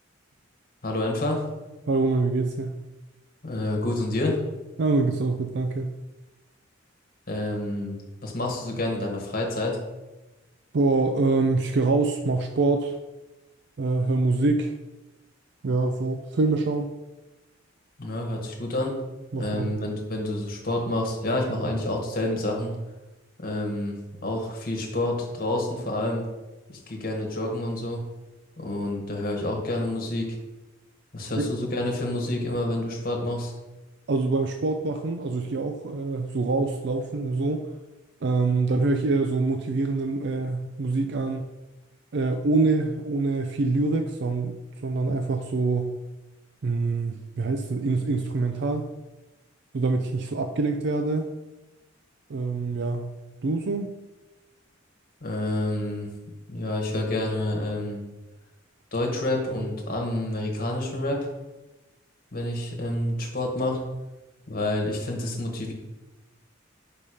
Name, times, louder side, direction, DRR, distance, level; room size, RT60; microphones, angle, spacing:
voice 1, 0.8-1.4 3.4-4.4 7.3-8.0 8.2-9.8 18.0-19.0 19.3-22.7 23.4-26.3 26.7-28.0 28.6-30.4 31.1-33.5 55.2-56.1 56.5-58.0 58.9-61.3 62.3-63.8 64.5-65.7, left 1 dB, 45° left, 0 dB, 1.3 m, -28 dB
voice 2, 1.9-2.8 4.8-6.0 10.7-13.0 13.8-14.7 15.6-16.9 19.3-19.7 31.4-31.5 34.1-37.7 38.2-41.5 42.1-44.5 44.8-45.9 46.6-48.9 49.7-51.3 52.3-53.1 53.4-53.9, right 3 dB, 60° right, 5 dB, 0.4 m, -25 dB
5.3 x 4.3 x 4.9 m, 1.1 s
head